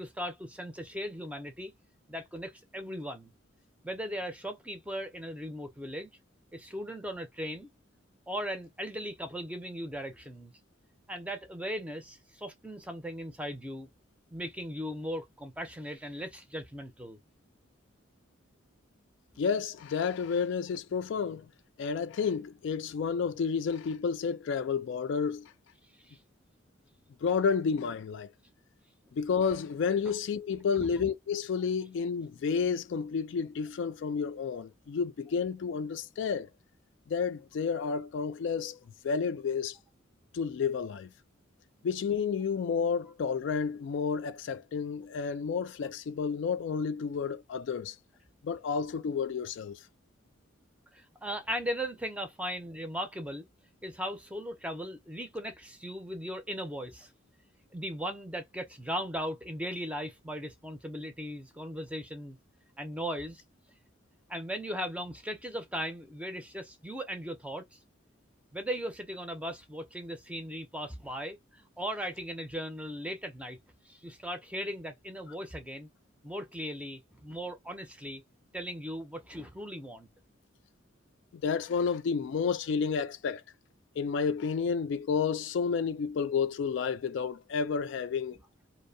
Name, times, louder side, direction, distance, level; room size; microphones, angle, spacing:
voice 1, 0.0-1.7 2.1-3.3 3.8-6.1 6.5-7.7 8.3-10.5 11.1-13.9 14.3-17.2 26.0-26.2 30.8-31.1 50.9-53.5 53.8-57.1 57.7-62.4 62.8-63.4 64.3-67.8 68.5-73.6 73.8-75.9 76.2-78.2 78.5-80.1, equal, 5° right, 0.5 m, -38 dB
voice 2, 19.4-21.5 21.8-25.5 27.2-28.3 29.1-36.5 37.1-39.8 40.3-41.1 41.8-48.0 48.4-49.8 81.3-83.4 84.0-88.4, left 6 dB, 65° left, 0.3 m, -31 dB
2.6 x 2.1 x 2.6 m
head